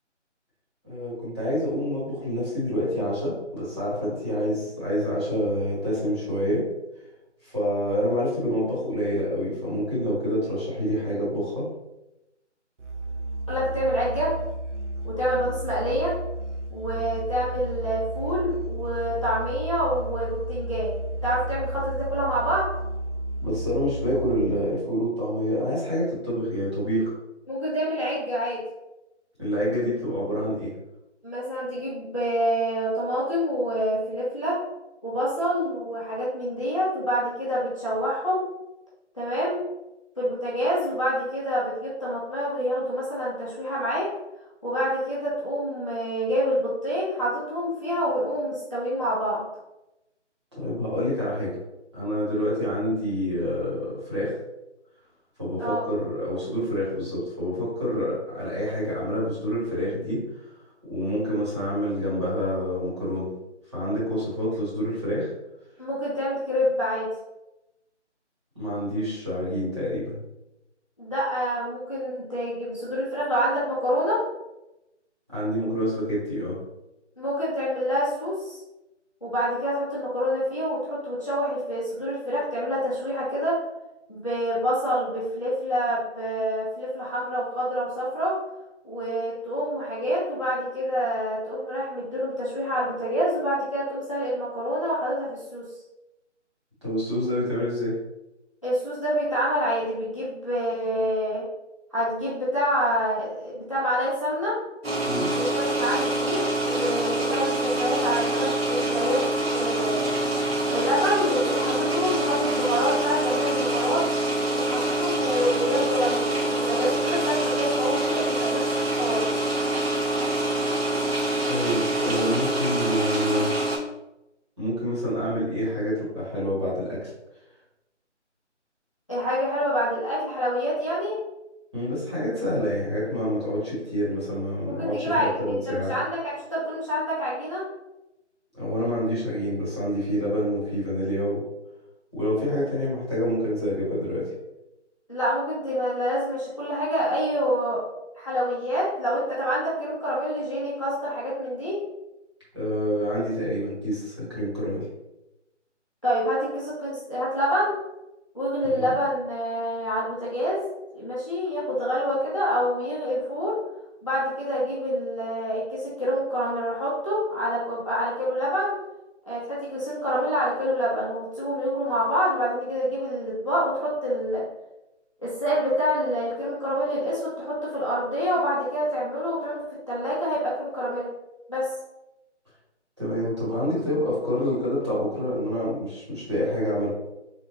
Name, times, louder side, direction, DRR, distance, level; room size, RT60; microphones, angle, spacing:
voice 1, 0.8-6.6 7.4-11.7 23.4-27.1 29.4-30.7 50.5-51.5 51.9-54.3 55.4-60.2 60.9-63.3 63.7-65.3 68.5-70.2 75.3-76.5 96.8-98.0 105.0-105.3 121.5-123.5 124.6-127.1 131.7-135.9 138.5-141.4 142.1-144.3 152.5-154.8 158.7-158.9 183.0-186.9, equal, 25° right, -10 dB, 1.5 m, -27 dB
Musical instrument, 12.8-24.8, right 1 dB, 80° right, 0.9 m, -32 dB
voice 2, 13.5-14.3 15.0-16.2 16.7-20.9 21.2-22.7 27.5-28.6 31.2-34.6 35.0-38.5 39.1-39.6 40.2-44.1 44.6-49.4 52.3-52.5 55.6-55.9 65.8-67.1 71.0-74.2 77.2-78.6 79.2-83.6 84.1-88.4 88.8-95.7 98.6-101.5 101.9-104.6 105.3-109.2 109.5-110.1 110.7-114.1 114.3-119.2 129.1-131.2 134.7-137.6 145.1-147.8 148.2-151.8 156.0-157.7 158.3-160.6 160.9-163.6 164.0-168.7 169.3-174.4 175.2-181.1 181.5-181.7, equal, 25° left, -9 dB, 0.9 m, -27 dB
sound 1, 104.8-123.8, right 1 dB, 55° right, 1.4 m, -26 dB
3.9 x 3.7 x 2.8 m, 0.93 s
figure-of-eight pair, 180°, 36 cm